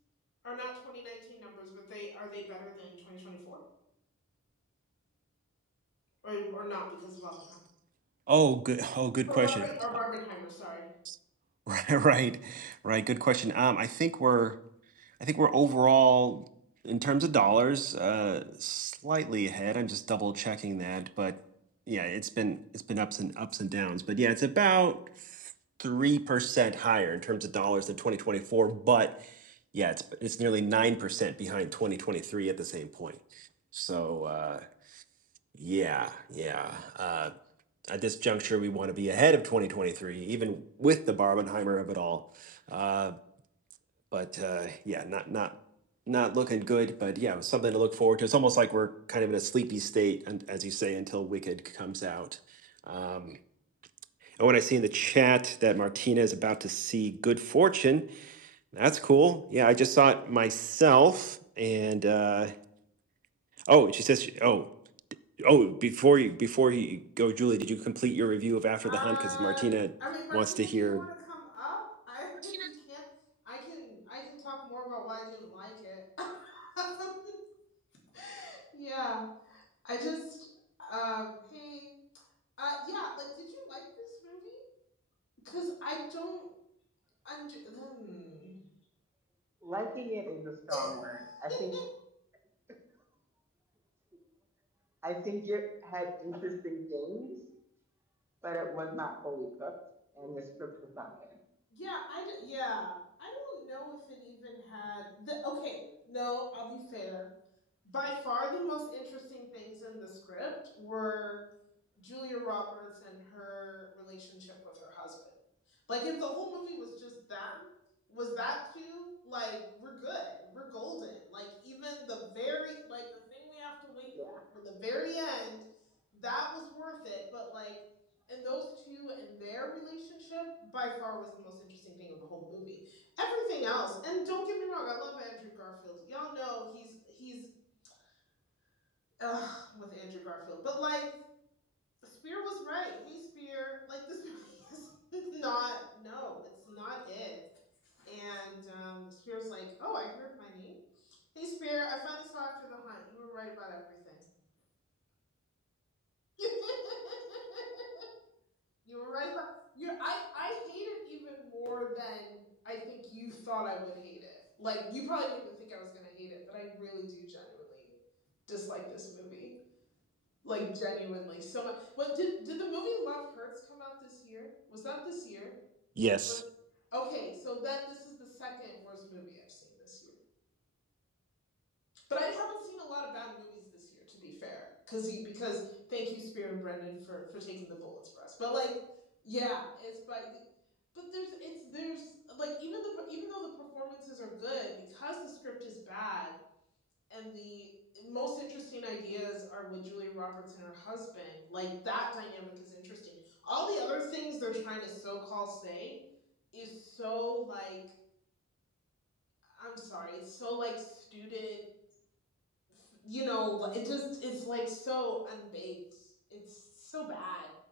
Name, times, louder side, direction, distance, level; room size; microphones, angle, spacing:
voice 1, 0.4-3.6 6.2-7.6 9.3-10.8 68.8-69.6 70.0-73.0 73.4-77.3 78.1-80.5 80.8-81.9 82.6-84.6 85.4-86.4 87.2-88.5 90.7-91.8 101.7-107.3 107.8-111.4 112.0-115.3 115.9-117.7 118.1-125.6 126.1-127.8 128.3-130.5 130.7-137.5 139.2-141.1 142.0-147.4 148.0-150.7 151.1-154.2 156.4-158.1 158.9-159.4 159.8-168.0 168.5-169.5 170.4-175.5 176.3-176.4 176.9-180.1 182.1-188.7 189.2-190.4 190.9-192.0 192.3-193.5 193.7-196.3 197.1-197.7 197.9-206.0 206.5-207.8 209.5-211.6 212.8-217.5, left 1 dB, 60° left, 3.1 m, -40 dB
voice 2, 8.3-9.6 11.1-11.2 11.7-14.6 15.2-16.4 16.8-21.3 21.9-25.0 25.3-25.5 25.8-33.5 33.7-35.0 35.6-37.4 37.9-43.2 44.1-45.5 46.1-52.3 52.9-53.4 54.4-62.6 63.7-64.7 65.4-69.9 70.3-71.1 72.5-72.7 176.0-176.4, right 5 dB, 40° right, 0.4 m, -27 dB
voice 3, 89.6-91.7 95.0-97.4 98.4-99.7 100.1-101.4 124.1-124.4, right 1 dB, 10° right, 1.6 m, -39 dB
8.0 x 7.8 x 7.1 m
head